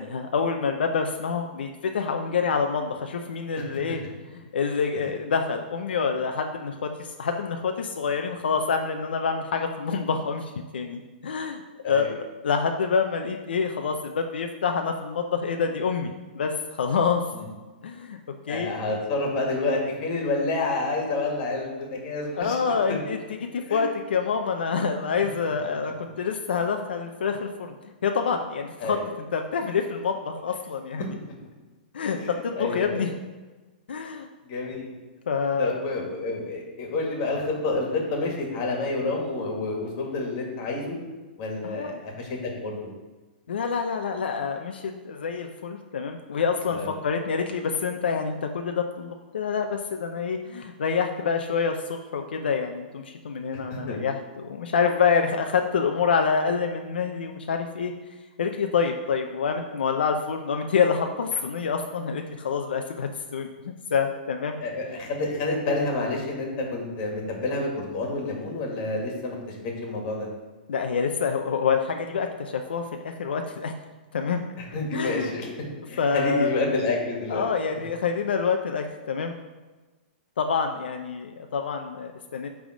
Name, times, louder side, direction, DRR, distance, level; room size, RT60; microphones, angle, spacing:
voice 1, 0.0-4.0 4.5-12.2 12.4-17.2 17.8-18.2 18.5-18.8 22.4-23.2 23.5-29.0 29.3-31.1 31.9-33.1 33.9-34.3 35.3-35.8 41.6-42.0 43.5-57.9 58.4-64.6 70.7-73.7 74.1-74.4 74.9-75.3 76.0-76.5 77.3-79.3 80.4-82.5, left 5 dB, 90° left, 4 dB, 0.6 m, -27 dB
voice 2, 18.5-22.6 22.9-23.0 23.6-23.9 28.8-29.0 32.1-33.0 34.4-34.9 35.6-41.0 41.4-42.8 46.7-46.9 53.7-54.0 64.6-70.3 74.6-75.5 75.9-77.5, left 2 dB, 40° left, 0 dB, 1.9 m, -29 dB
9.1 x 3.5 x 5.0 m, 1.2 s
hypercardioid pair, 150°, 5 cm